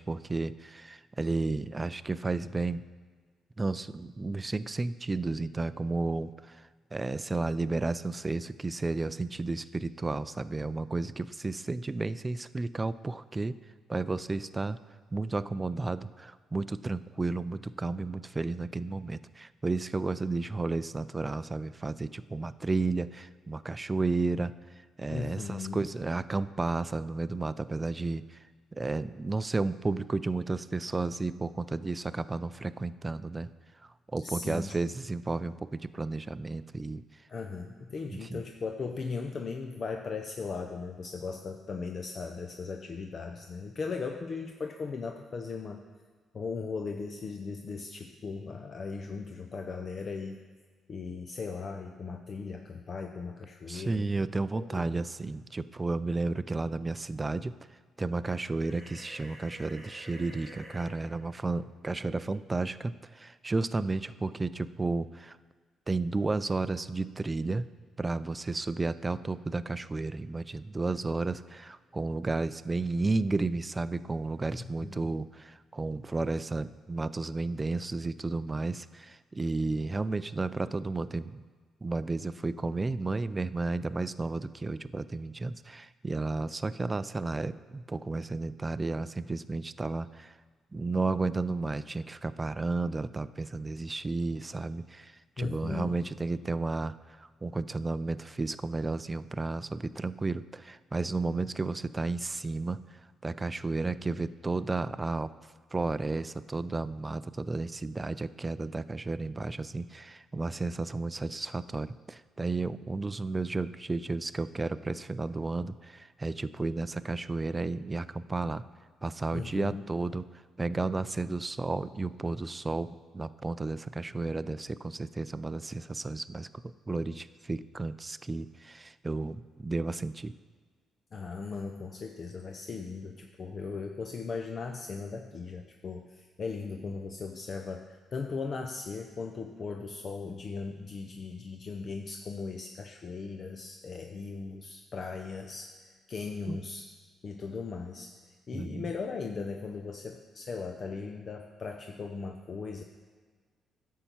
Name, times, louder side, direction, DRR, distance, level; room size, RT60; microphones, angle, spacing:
voice 1, 0.0-2.8 3.6-13.6 13.9-14.8 15.1-24.5 25.0-28.4 28.7-33.5 34.1-37.0 38.1-38.4 53.7-57.5 58.0-65.4 65.9-67.6 68.0-81.4 81.8-90.3 90.7-96.9 97.2-102.8 103.2-105.3 105.7-118.6 119.0-120.3 120.6-122.9 123.1-126.5 126.9-130.3 146.5-146.6 148.5-148.9, right 3 dB, 20° right, 15 dB, 0.4 m, -32 dB
voice 2, 25.1-25.8 34.2-34.8 37.3-45.8 46.3-50.4 50.9-54.1 54.5-55.0 74.6-75.1 95.4-95.9 119.3-119.9 131.1-146.9 147.2-152.8, left 4 dB, 45° left, 5 dB, 0.6 m, -38 dB
sound 1, 58.6-60.9, equal, 25° left, 3.4 m, -48 dB
10.0 x 5.6 x 7.3 m, 1.5 s
cardioid pair, 90°, 0 cm